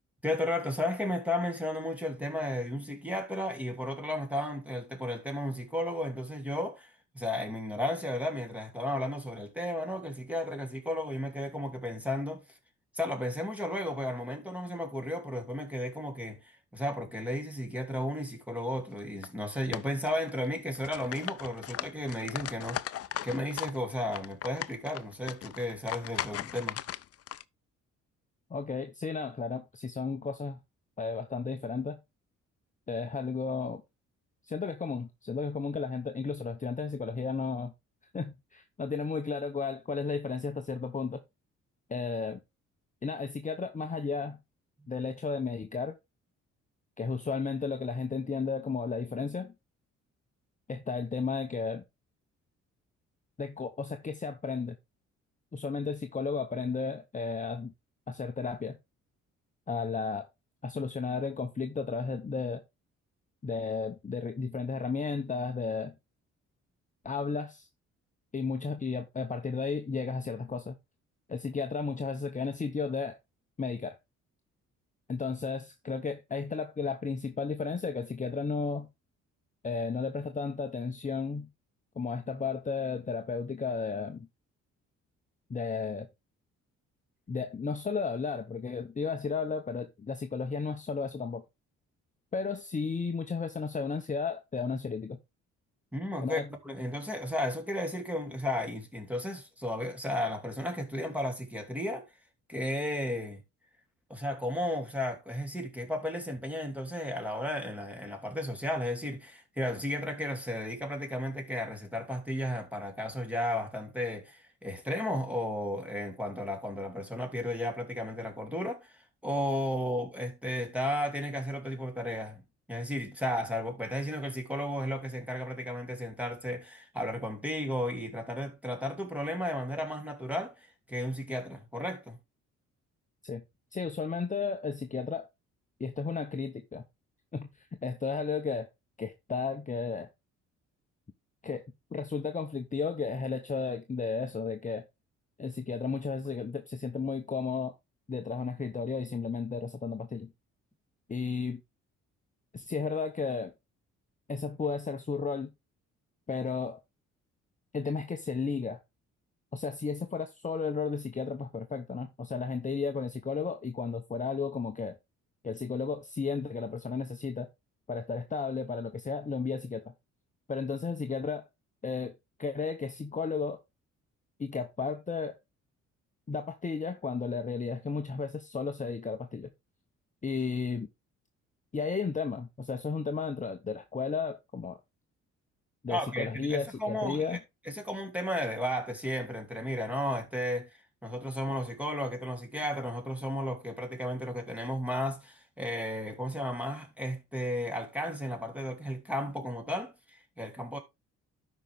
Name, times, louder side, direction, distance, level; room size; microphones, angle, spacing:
voice 1, 0.2-12.4 12.9-22.8 23.2-26.8 95.9-102.1 102.5-103.4 104.1-122.4 122.7-132.2 185.9-187.4 187.6-200.8, left 1 dB, 5° right, 3.0 m, -34 dB
sound 1, 19.0-19.3 19.7-20.5 20.7-23.8 24.1-27.4, left 12 dB, 50° left, 0.5 m, -37 dB
voice 2, 28.5-30.6 31.0-32.0 32.9-33.8 34.4-37.7 38.1-41.2 41.9-42.4 43.0-44.4 44.9-45.9 47.0-49.5 50.7-51.8 53.4-54.8 55.5-57.7 58.1-58.8 59.7-60.3 60.6-62.6 63.4-65.9 67.0-67.7 68.3-70.7 71.3-73.2 73.6-74.0 75.1-78.9 79.6-81.5 82.0-84.3 85.5-86.1 87.3-91.4 92.3-95.2 96.2-96.5 133.2-133.4 133.7-135.3 135.8-136.8 137.3-138.7 139.0-140.1 141.4-141.6 141.9-144.8 145.4-147.7 148.1-150.3 151.1-151.6 152.5-153.5 154.3-155.5 156.3-156.8 157.7-158.8 159.5-165.0 165.4-167.5 167.9-169.9 170.5-171.5 171.8-172.1 172.4-173.6 174.4-175.4 176.3-179.5 180.2-180.9 181.7-184.8 185.8-187.4, left 5 dB, 25° left, 0.9 m, -33 dB
12.5 x 5.3 x 3.5 m
cardioid pair, 90°, 30 cm